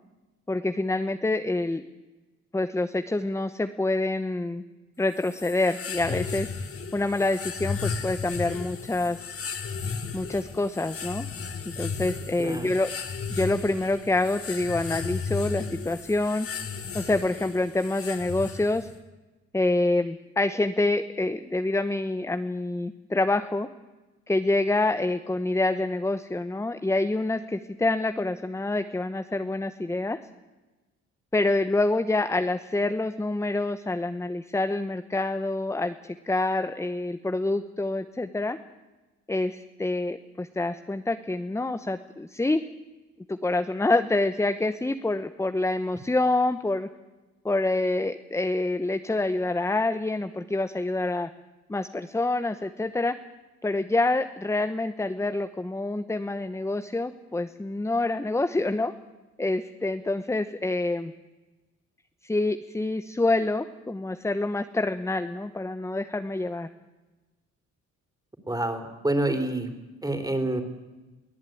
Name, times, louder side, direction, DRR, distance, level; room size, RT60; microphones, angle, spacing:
voice 1, 0.5-1.8 2.5-4.6 5.0-6.5 6.9-9.3 10.1-11.3 11.8-12.9 13.3-16.5 16.9-18.9 19.5-23.7 24.3-30.2 31.3-38.6 39.3-42.7 43.3-46.9 47.4-51.3 51.7-53.1 53.6-58.9 59.4-61.1 62.2-66.7, left 2 dB, 10° left, 10 dB, 0.9 m, -27 dB
sound 1, 5.1-19.0, left 5 dB, 50° left, 2.6 m, -35 dB
voice 2, 12.4-12.7 68.5-69.7 70.0-70.6, right 1 dB, 10° right, 7 dB, 3.7 m, -27 dB
23.0 x 15.5 x 9.3 m, 1.2 s
cardioid pair, 90°, 30 cm